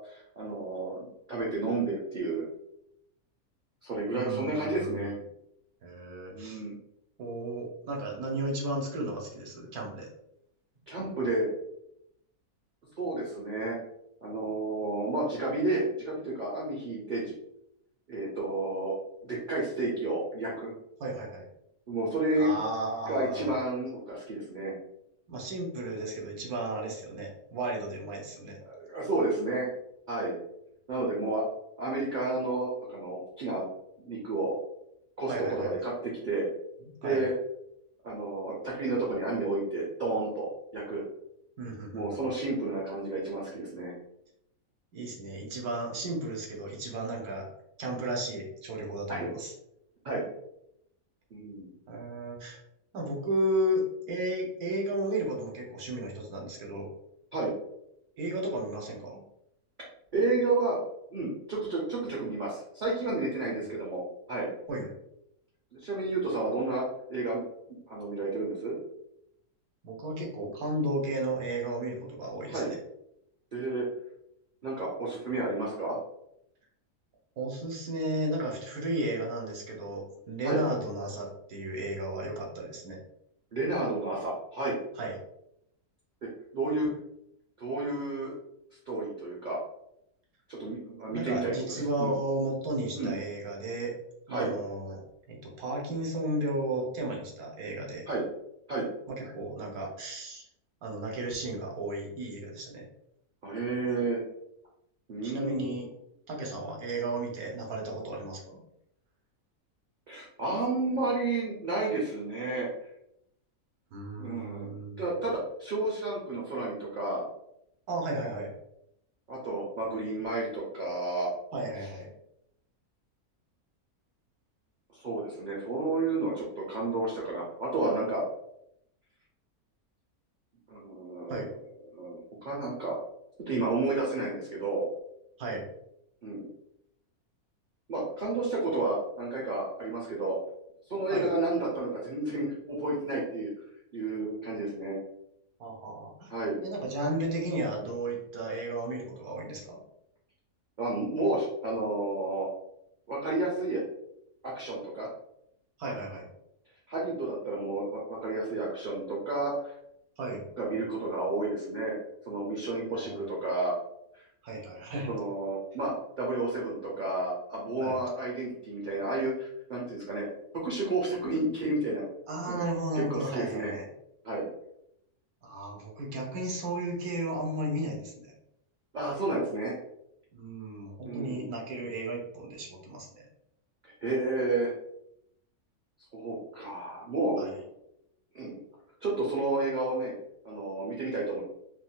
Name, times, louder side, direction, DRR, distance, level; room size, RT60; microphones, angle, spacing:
voice 1, 0.0-2.5 3.8-5.2 6.3-6.7 10.9-11.5 13.0-13.8 14.2-17.3 18.1-19.0 19.2-20.7 21.9-22.6 23.1-24.7 28.6-29.7 30.1-30.4 30.9-31.4 31.8-33.6 34.0-34.5 35.2-36.5 37.0-37.3 38.0-41.0 41.9-43.9 49.1-49.3 50.0-50.3 51.3-51.7 57.3-57.5 60.1-60.8 61.1-64.0 64.3-64.5 65.7-67.4 67.9-68.8 72.5-72.7 73.5-73.9 74.6-76.0 80.4-80.6 83.5-84.8 86.2-86.9 87.6-88.3 88.9-89.6 90.5-92.1 92.9-93.2 94.3-94.5 98.1-98.2 98.7-98.9 103.4-104.2 105.1-105.7 110.1-112.7 114.2-114.7 115.0-117.2 119.3-121.3 124.9-128.2 130.7-131.5 131.9-133.0 133.5-134.9 136.2-136.5 137.9-140.4 140.9-143.5 143.9-145.0 146.3-146.6 150.8-152.5 153.1-153.8 154.4-155.1 156.9-159.7 160.6-162.0 162.3-163.7 164.1-164.2 165.1-170.3 170.6-172.1 172.5-172.6 172.9-173.7 174.2-174.5 178.9-179.7 181.0-181.5 183.8-184.7 186.1-187.5 188.3-188.6 189.0-190.1 190.4-191.4, right 2 dB, 45° right, -4 dB, 0.6 m, -31 dB
voice 2, 4.1-5.0 5.8-6.6 7.2-10.1 21.0-21.4 22.4-23.5 25.3-28.6 35.3-35.7 37.0-37.2 41.6-42.3 44.9-47.5 47.8-49.5 51.9-52.6 52.9-56.9 58.2-59.2 63.4-63.6 64.7-64.9 69.8-72.8 77.4-80.0 80.3-83.0 85.0-85.2 91.1-93.9 94.3-98.1 99.1-100.4 100.8-102.9 105.2-105.9 106.3-108.6 113.9-115.0 117.9-118.5 121.5-122.1 131.3-131.5 135.4-135.6 141.1-141.3 145.6-146.3 146.6-149.8 155.8-156.3 160.2-160.4 163.0-163.2 164.4-165.2 167.8-168.0 172.3-173.8 175.4-178.3 180.3-183.3 187.4-187.6, right 1 dB, 75° right, 0 dB, 1.2 m, -34 dB
3.6 x 2.4 x 2.3 m, 0.77 s
omnidirectional pair, 1.6 m